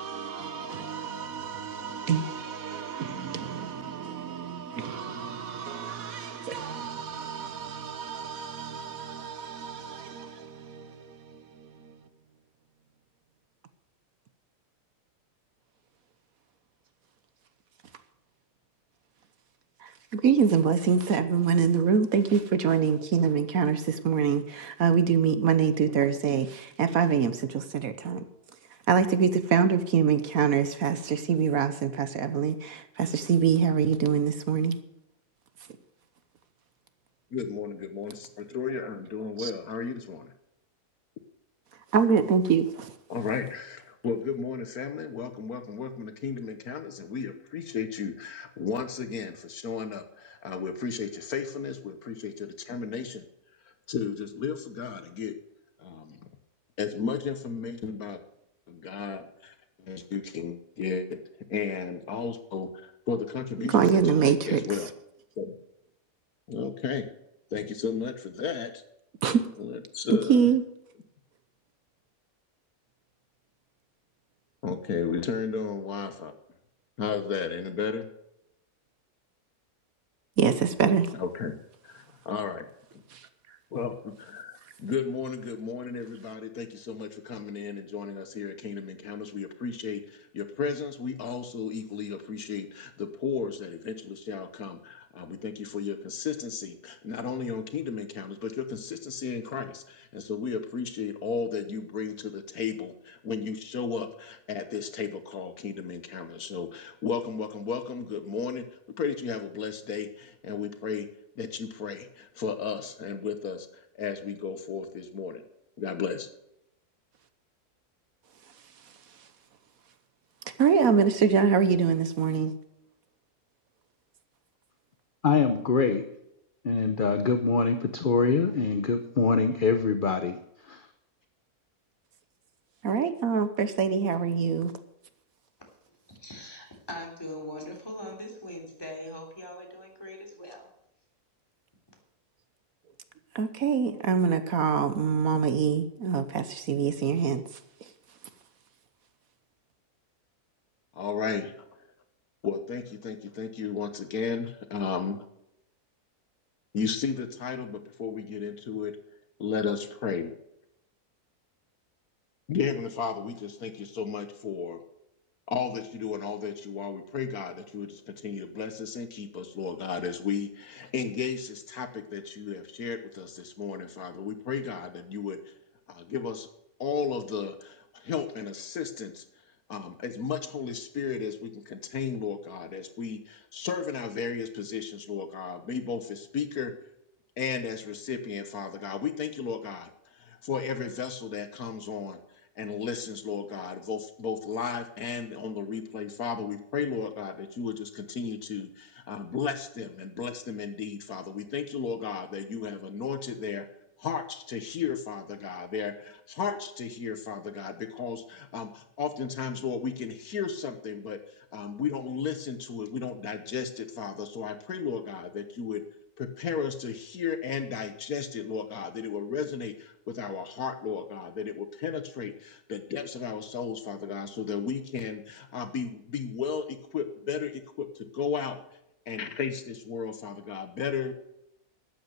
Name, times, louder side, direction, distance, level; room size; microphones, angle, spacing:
voice 1, 0.0-12.0 19.8-28.2 28.9-34.8 39.4-39.5 41.9-42.9 63.6-64.6 69.2-69.4 70.1-70.6 80.4-81.1 83.1-83.3 120.6-122.5 132.8-134.7 143.3-147.4, right 6 dB, 70° right, 1.3 m, -25 dB
voice 2, 37.3-40.3 43.1-53.2 53.9-55.4 55.8-56.2 56.8-58.2 58.7-61.2 61.5-64.9 65.4-65.5 66.5-67.1 67.5-68.8 69.6-70.5 74.6-76.3 77.0-78.1 81.2-81.6 81.8-83.0 83.7-108.6 109.0-111.1 111.4-115.4 115.8-116.3 151.0-151.6 152.4-155.2 156.7-159.0 159.4-160.3 162.5-164.8 165.5-175.4 175.9-176.5 176.8-179.2 179.7-186.7 187.4-189.9 190.3-192.2 192.6-203.6 204.0-211.2 211.5-215.8 216.2-228.6 229.1-231.1, left 6 dB, 75° left, 1.6 m, -34 dB
voice 3, 125.2-126.0 126.6-130.4 130.7-130.9, left 4 dB, 40° left, 0.8 m, -24 dB
voice 4, 136.1-140.7, left 1 dB, 15° left, 3.2 m, -41 dB
12.5 x 8.5 x 8.0 m
omnidirectional pair, 1.6 m